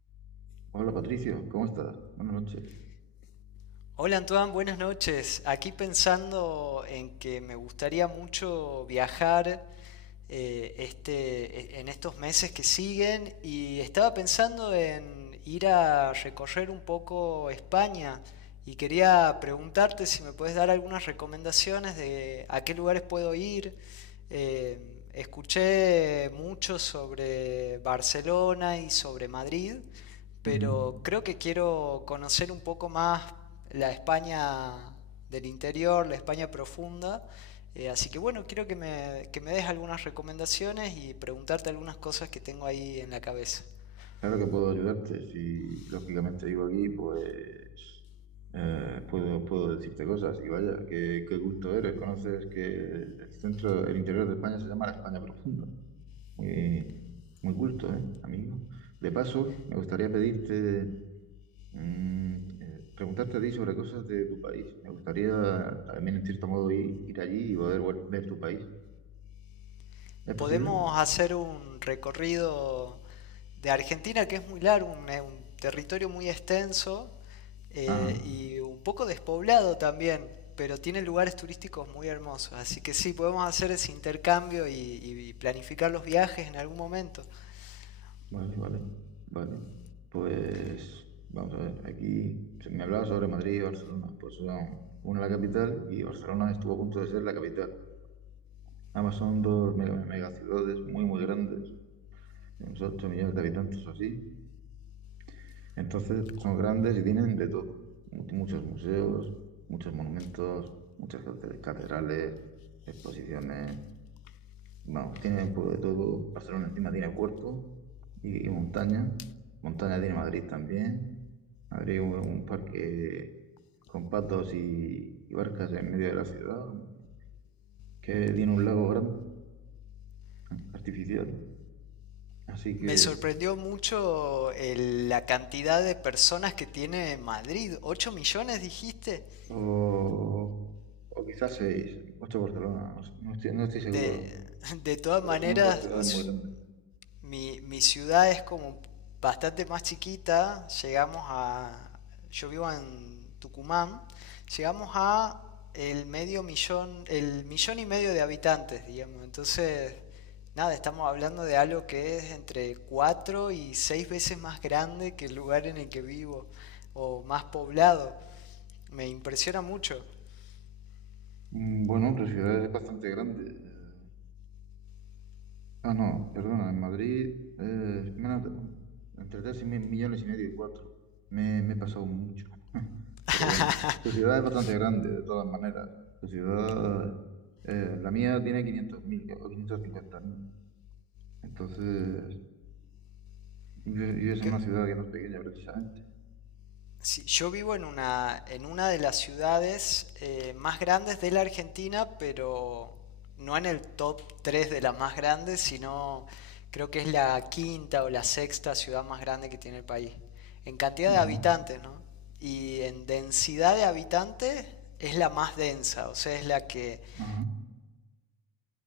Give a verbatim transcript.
Hola Patricio, ¿cómo estás? Buenas noches. Hola Antoine, buenas noches. Aquí pensando en que me gustaría mucho viajar eh, este, en estos meses que siguen y estaba pensando en ir a recorrer un poco España y quería preguntarte si me puedes dar algunas recomendaciones de a qué lugares puedo ir. Eh, escuché mucho sobre Barcelona y sobre Madrid, pero Mm, creo que quiero conocer un poco más la España del interior, la España profunda. Eh, así que bueno, quiero que me, que me des algunas recomendaciones y preguntarte algunas cosas que tengo ahí en la cabeza. claro que puedo ayudarte. Si lógicamente vivo aquí, pues eh, puedo, puedo decirte cosas. Y vaya, qué, qué gusto eres. Conoces que el centro, el interior de España se llama la España profunda. Muy, muy culto, ¿eh, amigo? De paso, me gustaría pedirte, mm, eh, preguntarte a ti sobre cosas de tu país. Me gustaría también, en cierto modo, ir, ir allí y poder vol- ver tu país. ¿Es posible? Podemos hacer un recorrido de Argentina que es muy largo, un, eh, un territorio muy extenso Ah, eh, y un poco despoblado también, pero tiene lugares turísticos muy hermosos. Así que sí, podemos hacer ese intercambio y, y planificar los viajes en algún momento. vale, vale, vale. Pues vamos a ver, aquí se me hablaba sobre Madrid y Barcelona. Pues son una la capital y Barcelona estuvo a punto de ser la capital. Ambas son dos mega, megaciudades muy, muy grandes, de unos ocho millones de habitantes o así. Entonces son grandes y tienen de todo. Mu- Muchos museos, muchos monumentos, muchas cate- catedrales, exposiciones. Vamos, tiene un poco de todo. Barcelona encima tiene puerto y, y montaña. Montaña tiene Madrid también. Madrid un, un parque con patos y, y barcas en medio de la ciudad, que tiene un lago grande, artificial. Así Me que sorprendió mucho el- la cantidad de personas que tiene Madrid. ¿Ocho millones dijiste? O, o quizás seis, ocho Barcelona, no, sé, no estoy, no estoy seguro. De, de todas Pero son dos maneras, ciudades muy os- grandes. mi, mi ciudad es como bastante más chiquita. Llegamos a... Yo vivo en Tucumán. Llegamos a el medio millón, el millón y medio de habitantes, digamos. Entonces, nada, estamos hablando de algo que es entre cuatro y seis veces más grande que el lugar en el que vivo, o más poblado. Me impresiona mucho. Mm, Bueno, tu ciudad es bastante grande. Ah, no, perdona, en Madrid es menos de- entre tres y mi- millones y medio y cuatro. Me, me he pasado mucho. Pero bueno, tu ciudad es bastante grande, de todas maneras. Tu ciudad, eh, la mía tiene quinientos mil o quinientos cincuenta mil. Entonces, vive- vives en una ciudad que no es pequeña precisamente. Sí, yo vivo en una, en una de las ciudades eh, más grandes de la Argentina, pero no en el top tres de las más grandes, sino creo que es la quinta o la sexta ciudad más grande que tiene el país. En cantidad de Ujú. habitantes, ¿no? Y en densidad de habitantes es la más densa, o sea, es la que Ajá.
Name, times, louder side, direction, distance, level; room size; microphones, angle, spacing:
voice 1, 0.7-2.6 30.4-30.8 44.2-48.0 48.5-55.7 56.4-56.9 57.4-58.6 59.0-60.9 61.7-68.6 70.3-70.8 77.9-78.2 88.3-88.8 89.3-89.6 90.1-91.0 91.3-92.3 92.6-94.8 95.0-97.7 98.9-101.6 102.6-104.2 105.8-107.7 108.1-109.3 109.7-110.7 111.0-112.3 112.9-113.8 114.8-117.6 118.2-119.1 119.6-121.1 121.7-123.3 123.9-126.8 128.0-129.3 130.5-131.4 132.5-133.1 139.5-140.7 141.1-144.3 145.3-146.5 171.5-174.1 175.8-177.3 177.6-178.7 179.1-180.7 181.3-182.3 182.7-182.9 183.3-183.7 184.0-185.9 186.2-187.2 187.6-190.4 191.4-192.3 193.9-195.9 211.1-211.4 217.1-217.5, right 8 dB, 85° right, 2.4 m, -32 dB
voice 2, 4.0-10.0 10.3-18.2 18.7-30.2 30.4-33.3 33.7-34.9 35.3-43.6 44.0-44.1 70.4-73.0 73.6-77.4 77.7-80.3 80.6-87.9 113.0-113.1 132.8-139.2 143.9-144.2 144.6-146.3 147.2-148.8 149.2-151.9 152.3-153.2 153.6-155.3 155.7-160.0 160.6-168.1 168.9-170.0 183.3-184.2 194.4-194.5 197.0-202.9 203.4-204.1 204.4-210.1 210.7-212.0 212.4-214.7 215.0-217.3, left 12 dB, 60° left, 1.0 m, -30 dB
28.0 x 16.0 x 9.8 m
cardioid pair, 170°, 39 cm